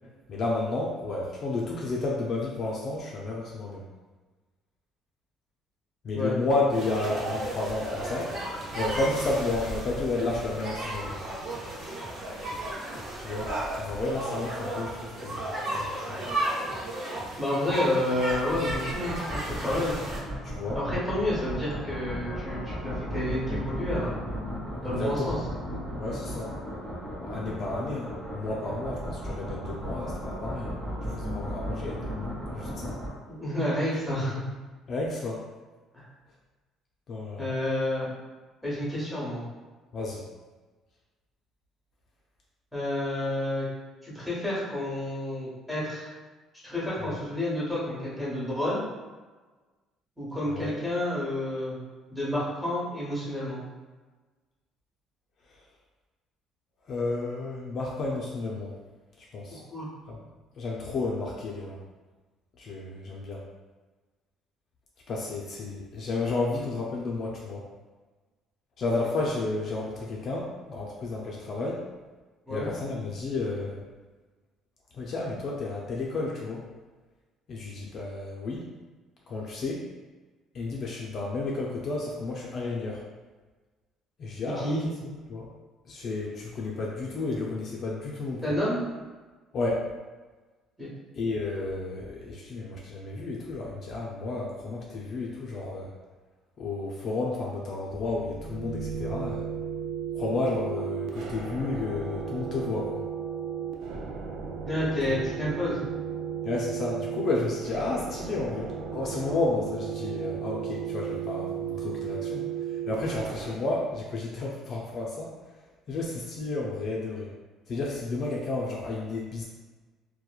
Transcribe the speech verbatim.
Mais là, maintenant, ouais, franchement, de toutes les étapes de ma vie pour l'instant, je suis un mec c'est moi-même. Mais ouais. Le mois d'il y a trois ans, comme ça, on n'a pas dit ça pour moi. On n'a pas dit, ouais, là, je suis un mec c'est moi-même. Ouais, là, c'est un mec un peu. Bah, en vrai, euh, ouais, c'est pas mal. Après, tant mieux, ça veut dire que tu, tu peux t'évoluer dans le bon sens. Ouais, c'est ça. Année par année, mois par mois, je pense que tu aurais dans deux mois, c'est pas pareil. Je vais forcément encore manger, juste ça. Avec ça. Avec ça. Donc, euh, j'ai une question, moi. Vas-y. Euh, tu préfères qu'on être, tu préfères qu'on se souvienne de toi comme quelqu'un de drôle ou comme ouais. quelqu'un euh, de marquant émotionnellement? Euh, marque pas émotionnellement, je pense. Pourquoi? Ah, j'aime trop euh, marquer les gens. Je- J'aime bien. Je sais pas, c'est, c'est- j'ai j'ai envie qu'on se rappelle de moi, tu vois. Genre, la dernière fois, je- j'ai rencontré quelqu'un dans l'entreprise dans laquelle je travaille, et la Ouais. personne, elle me dit, euh, elle me dit, ah, mais toi, t'es à telle école, tu vois. Et je lui dis, bah oui, comment tu sais? Et il me dit, bah je suis dans la même école que toi, sauf que moi, je suis ingénieur. Et je dis, C'est ah, ok, qui? c'est- tu vois. Je, je le connais pas du tout et je le connaissais pas du tout non C'est un plus. homme? Ouais. Ok. Et, euh, et je dis, mais moi, je t'ai jamais vu et tout. Genre, il me dit, ah, moi, crois-moi que je t'ai vu et tout, genre, euh, au forum, enfin, dans l'endroit où il y a tout le monde, et cetera. euh, crois-moi, genre, euh, que je t'ai vu et que tout le monde te voit, quoi. Putain, t'es- tu t'imposes. Et ouais, c'est ça. Du coup, bah, je me suis dit, ah, stylé, en vrai. En ce moment, bon, ça, j'ai dit, euh, ah, ok, tu vois, je vais pas montrer aucune réaction. Mais après, je suis rentré chez moi, j'ai cogité un peu par rapport à ça. Et je vois, c'est stylé, en vrai, de vrai. C'est-à-dire que si demain, quelqu'un, genre, a une idée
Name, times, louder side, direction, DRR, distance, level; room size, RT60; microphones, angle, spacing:
voice 1, 0.3-3.8 6.0-8.3 8.7-11.2 13.2-13.5 13.8-16.3 20.4-20.8 24.8-25.4 26.0-26.5 27.2-30.7 31.1-32.9 34.1-34.3 34.9-35.4 37.1-37.5 39.9-40.2 47.0-47.2 50.5-50.7 56.9-58.7 59.3-59.6 60.1-60.2 60.6-61.8 62.6-63.4 65.1-67.6 68.8-71.8 72.5-73.8 74.9-76.6 77.5-78.7 79.3-79.8 80.5-83.0 84.2-84.7 85.0-85.5 85.9-88.4 89.5-89.8 91.1-95.9 96.6-99.5 100.1-103.0 105.1-105.2 106.4-112.4 112.9-115.3 115.9-117.3 117.7-119.5, left 3 dB, 45° left, -3 dB, 0.4 m, -32 dB
sound 1, 6.7-20.2, right 1 dB, 50° right, 0.8 m, -34 dB
voice 2, 17.4-20.0 20.7-24.1 24.8-25.4 33.3-34.4 35.9-36.0 37.4-38.1 38.6-39.4 42.7-43.7 44.0-46.1 46.6-48.8 50.2-51.8 52.1-53.6 59.5-59.9 72.5-72.7 84.5-84.8 88.4-88.8 90.8-90.9 104.7-105.8, left 1 dB, ahead, -8 dB, 0.9 m, -30 dB
sound 2, 18.3-33.1, equal, 35° right, 1.1 m, -36 dB
sound 3, 98.0-113.6, right 8 dB, 75° right, 0.4 m, -35 dB
2.9 x 2.1 x 2.3 m, 1.3 s
cardioid pair, 130°, 0 cm